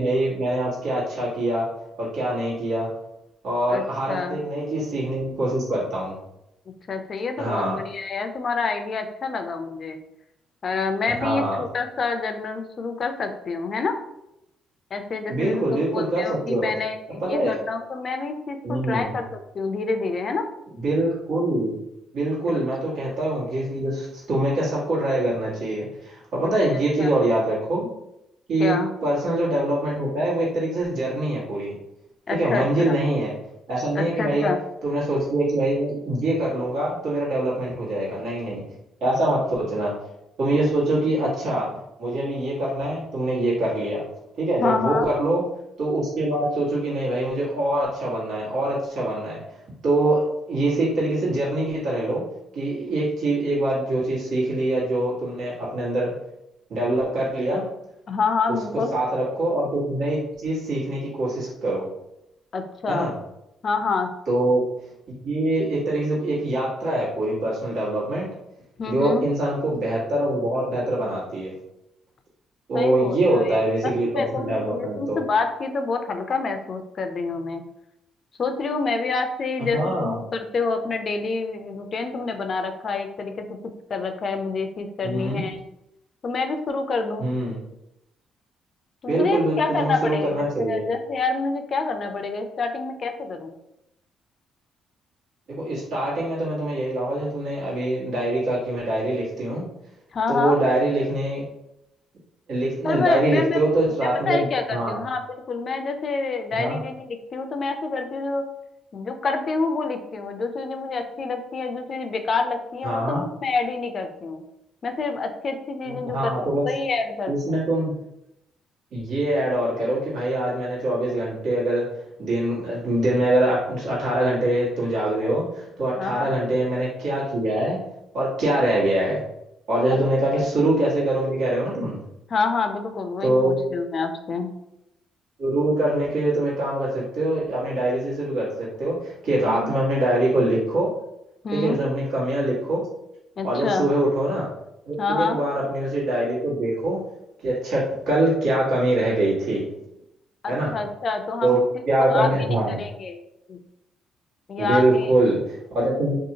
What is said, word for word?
नहीं मैंने आज क्या अच्छा किया और क्या नहीं किया, और हर अच्छा हफ्ते नई चीज सीखने की कोशिश करता हूँ। अच्छा अच्छा, ये तो बहुत हाँ बढ़िया है यार, तुम्हारा आइडिया अच्छा लगा मुझे। अ, मैं भी एक हाँ छोटा सा जर्नल शुरू कर सकती हूँ, है ना? ऐसे जैसे भी बिल्कुल तुम बिल्कुल बोलते कर हो कि सकते हो। मैंने पता ये है। करता हूँ, तो मैं भी इस चीज को ट्राई कर हम्म सकती हूँ धीरे धीरे, है ना? बिल्कुल बिल्कुल, मैं तो कहता हूँ कि ये तुम्हें क्या सबको ट्राई करना चाहिए। और पता है अच्छा ये चीज अच्छा। और याद रखो कि क्या? पर्सनल जो डेवलपमेंट होता है वो एक तरीके से जर्नी है पूरी। ठीक है, अच्छा मंजिल अच्छा नहीं है। ऐसा नहीं है कि अच्छा भाई अच्छा तुमने सोच लिया कि भाई मैं ये कर लूंगा तो मेरा डेवलपमेंट हो जाएगा, नहीं नहीं, ऐसा मत सोचना। तुम ये सोचो कि अच्छा मुझे अभी ये करना है, तुमने ये कर लिया, ठीक है, हाँ जब वो हाँ। कर लो तो उसके बाद सोचो कि नहीं भाई मुझे और अच्छा बनना है, और अच्छा बनना है। तो ये से एक तरीके से जर्नी की तरह लो कि एक चीज, एक बार जो चीज सीख ली या जो तुमने अपने अंदर डेवलप कर लिया, हाँ हाँ उसको बिल्कुल। साथ रखो और कुछ नई चीज सीखने की कोशिश करो। अच्छा। है ना। हाँ हाँ। तो ये एक तरीके से एक यात्रा है पूरी पर्सनल डेवलपमेंट, हम्म जो हम्म। इंसान को बेहतर और बहुत बेहतर बनाती है। सही तो बोल ये रहे हो होता यार, है सच बेसिकली में पर्सनल तुम ये डेवलपमेंट तुमसे तो। बात की तो बहुत हल्का महसूस कर रही हूँ मैं। सोच रही हूँ मैं भी आज से ही, जैसे तुम हाँ करते हो अपना डेली रूटीन तुमने बना रखा है, एक तरीके से फिक्स कर रखा है मुझे ये चीज करनी हम्म है, तो मैं भी शुरू कर दूँ। हम्म तो मुझे बिल्कुल क्या बिल्कुल तुम्हें करना शुरू पड़ेगा करना जैसे चाहिए। जैसे यार, मुझे क्या करना पड़ेगा स्टार्टिंग में, कैसे करूँ? देखो स्टार्टिंग में तो मैं तुम्हें यही कहूंगा, जैसे तुमने अभी डायरी का कि मैं डायरी लिखती हूँ, हाँ तो हाँ। डायरी लिखने लिख और मैं डायरी मैं मैं लिखते हो तो मैं रात पता है में। क्या करती हूँ, हाँ हाँ बिल्कुल, मैं जैसे डायरी हाँ डेली लिखती हूँ तो मैं ऐसे करती हूँ, जो जो करती हूँ वो लिखती हूँ, जो चीजें मुझे अच्छी लगती है, जो चीजें बेकार लगती है वो सब हाँ उसमें ऐड ही नहीं करती हूँ। मैं सिर्फ अच्छी अच्छी चीजें जो हाँ, करती तो हूँ बस वही ऐड करती इसमें हूँ। तुम ये ऐड और करो कि भाई आज मैंने चौबीस घंटे अगर दिन दिन में अगर अठारह घंटे तुम जाग रहे हो, तो हाँ हाँ। अठारह घंटे में मैंने क्या किया है और क्या रह गया है। और जैसे तुमने कहा कि अच्छा। शुरू कैसे करूंगी कह रहे हो ना तुम, हाँ हाँ बिल्कुल, वही तो पूछ रही हूँ मैं आपसे। शुरू करने के लिए तुम एक काम कर सकते हो, अपनी डायरी से शुरू कर सकते हो कि रात में अपनी डायरी को लिखो। ठीक है, हम्म। उसमें अपनी कमियां लिखो। और जब अच्छा। सुबह उठो ना, तो हाँ एक हाँ। बार अपनी उसी डायरी को देखो कि अच्छा कल क्या कमी रह गई थी। है ना। अच्छा अच्छा, तो हम तो इस चीज को क्या कमी, आगे नहीं हाँ करेंगे, या आगे? बिल्कुल। और जब तुम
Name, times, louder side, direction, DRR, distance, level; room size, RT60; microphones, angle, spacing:
voice 1, 0.0-1.7 2.0-2.9 3.4-6.2 7.4-7.8 11.1-11.6 15.3-16.7 17.2-17.5 18.6-19.2 20.7-21.8 22.1-27.9 28.5-28.7 29.0-31.7 32.3-33.3 33.7-34.5 34.8-38.6 39.0-39.9 40.4-41.7 42.0-44.0 44.4-45.4 45.8-49.4 49.8-50.2 50.5-52.2 52.5-56.1 56.7-57.6 58.9-61.9 62.9-63.1 64.3-64.6 65.2-68.3 68.9-71.5 72.7-75.2 79.7-80.1 85.0-85.4 87.2-87.6 89.0-90.8 95.6-99.6 100.3-101.4 102.5-104.4 104.7-105.0 106.6-106.8 112.8-113.2 115.8-116.6 117.3-117.9 118.9-121.8 122.2-127.8 128.1-129.2 129.7-132.0 133.2-133.7 135.4-140.9 141.5-142.8 143.4-144.5 144.9-147.0 147.4-147.8 148.1-149.7 150.5-150.7 151.4-151.6 151.9-152.8 154.6-156.2, right 1 dB, 70° right, -7 dB, 1.3 m, -24 dB
voice 2, 3.7-4.4 6.9-10.0 10.6-14.0 14.9-20.5 22.5-22.6 26.4-27.1 28.6-28.9 32.3-33.0 33.9-34.6 44.6-45.1 58.1-58.9 62.5-63.1 63.6-64.1 68.8-69.2 72.7-77.6 78.4-83.5 83.9-85.6 86.2-87.3 89.0-93.5 100.1-100.6 102.8-103.6 104.0-108.5 108.9-114.4 114.8-117.7 126.0-126.3 129.9-130.0 132.3-134.5 139.5-139.8 141.4-141.8 143.4-143.9 145.0-145.4 150.4-151.6 152.1-152.3 152.8-153.2 153.5-153.6 154.5-155.1, left 4 dB, 45° left, 6 dB, 0.4 m, -27 dB
2.7 x 2.4 x 2.8 m, 0.85 s
cardioid pair, 95°, 0 cm